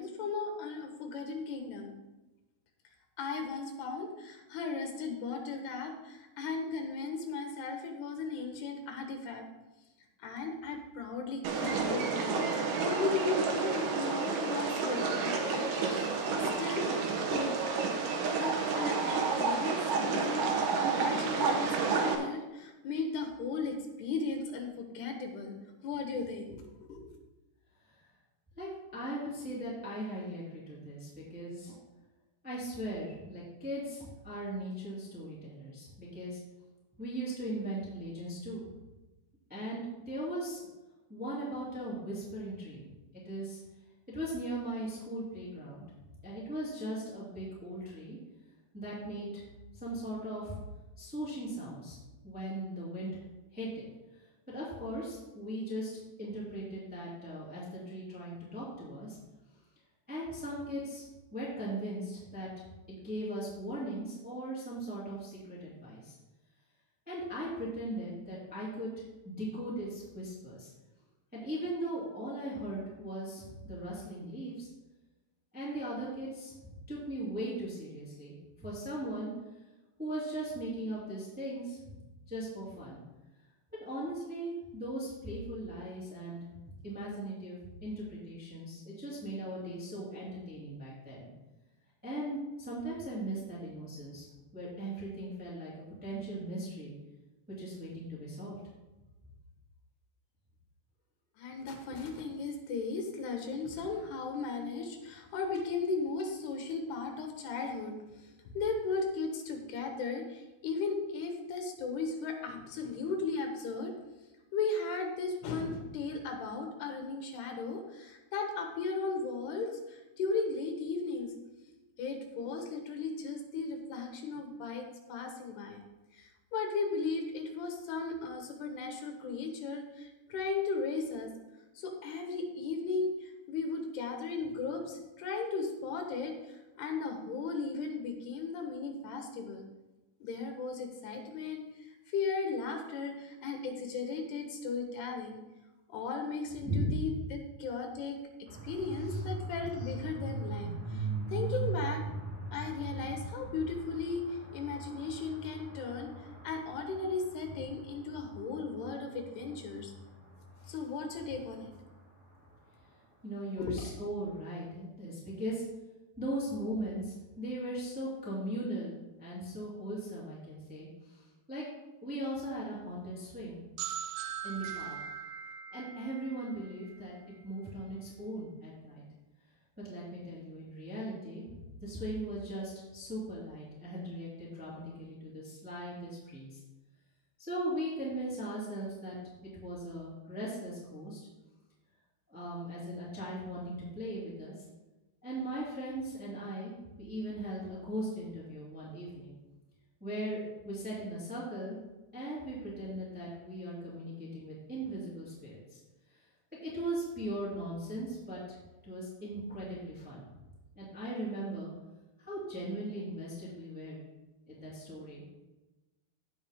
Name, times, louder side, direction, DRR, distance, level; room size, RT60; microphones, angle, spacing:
voice 1, 0.0-1.9 3.2-9.5 10.2-16.9 17.3-17.5 18.3-25.5 25.8-27.1 101.4-107.9 108.2-108.3 108.5-113.9 114.5-121.3 122.0-125.8 126.1-131.3 131.8-139.6 140.2-145.4 145.9-148.2 148.6-152.0 152.5-156.1 156.4-159.9 160.7-161.7 163.6-163.7, left 4 dB, 75° left, 4 dB, 3.4 m, -36 dB
sound 1, 11.4-22.2, right 4 dB, 70° right, 2.3 m, -30 dB
voice 2, 28.6-31.7 32.4-36.4 37.0-38.7 39.5-40.6 41.1-42.9 43.2-43.6 44.1-45.8 46.2-48.2 48.7-49.4 49.8-50.6 51.0-52.0 52.2-53.2 53.5-53.9 54.2-59.2 60.1-61.0 61.3-62.5 62.9-66.1 67.1-68.9 69.2-70.7 71.3-74.7 75.5-76.5 76.9-79.3 80.0-82.0 82.3-83.0 83.8-91.3 92.0-94.3 94.5-95.7 96.0-96.9 97.6-98.6 108.5-108.6 146.6-146.9 147.2-147.3 149.1-149.2 163.2-165.6 166.2-171.7 172.0-173.6 174.4-175.0 175.7-177.2 177.4-179.0 179.8-186.6 187.4-189.2 189.4-191.2 192.3-194.6 195.2-196.7 197.0-199.3 200.0-201.8 202.1-205.8 206.1-206.2 206.5-208.6 208.8-210.2 210.8-211.7 212.2-214.0 214.5-215.2, right 1 dB, 5° right, -7 dB, 2.1 m, -39 dB
sound 2, 148.5-162.4, right 3 dB, 35° right, 1.2 m, -41 dB
sound 3, 173.8-177.4, right 9 dB, 90° right, 2.8 m, -41 dB
16.5 x 5.4 x 3.6 m, 1.1 s
omnidirectional pair, 4.8 m